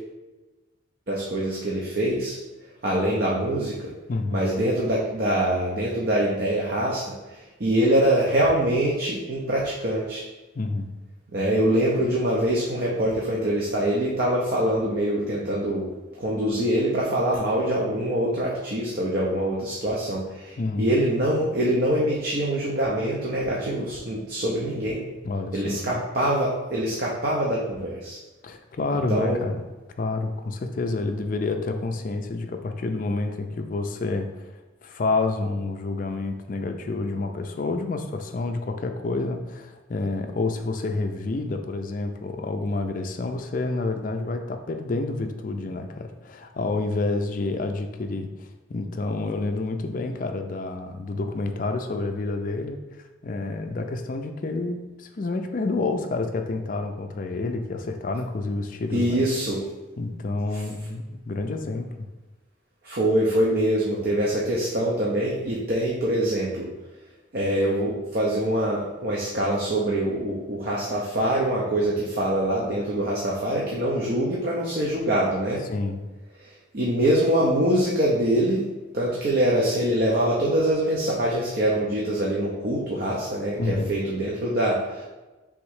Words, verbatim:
as coisas que ele fez, além da música, uhum. mas dentro da, da, dentro da ideia raça, e ele era realmente um praticante. Uhum. Né? Eu lembro de uma vez que um repórter foi entrevistar ele e estava falando, meio tentando conduzir ele para falar mal de algum outro artista ou de alguma outra situação. Uhum. E ele não, ele não emitia um julgamento negativo sobre ninguém. Claro. Ele escapava, ele escapava da conversa. Claro, então, né, cara? Claro, com certeza. Ele deveria ter a consciência de que a partir do momento em que você faz um julgamento negativo de uma pessoa ou de uma situação, de qualquer coisa, é, ou se você revida, por exemplo, alguma agressão, você, na verdade, vai estar perdendo virtude, né, cara? Ao invés de adquirir. Então, eu lembro muito bem, cara, da, do documentário sobre a vida dele, é, da questão de que ele simplesmente perdoou os caras que atentaram contra ele, que acertaram, inclusive, os tiros. Isso. Né? Então, grande exemplo. Foi, foi mesmo. Teve essa questão também. E tem, por exemplo, é, eu vou fazer uma, uma escala sobre o, o Rastafari, uma coisa que fala lá dentro do Rastafari é que não julgue para não ser julgado, né? Sim. E mesmo a música dele, tanto que ele era assim, ele levava todas as mensagens que eram ditas ali no culto raça, né, que é feito dentro da,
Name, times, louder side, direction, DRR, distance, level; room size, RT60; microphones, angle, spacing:
voice 1, 1.1-2.4 2.8-3.9 4.3-10.2 11.3-15.9 16.2-25.0 25.5-28.2 29.1-29.4 58.9-59.6 62.8-66.7 67.3-75.7 76.7-78.7 78.9-85.1, right 1 dB, 50° right, -4 dB, 0.6 m, -24 dB
voice 2, 4.1-4.4 10.5-10.9 20.6-20.9 25.2-25.8 28.4-29.6 30.0-34.5 34.8-52.8 53.2-59.2 60.0-62.1 75.6-76.0 83.6-83.9, left 3 dB, 45° left, 6 dB, 0.4 m, -29 dB
3.5 x 3.1 x 4.7 m, 1.2 s
head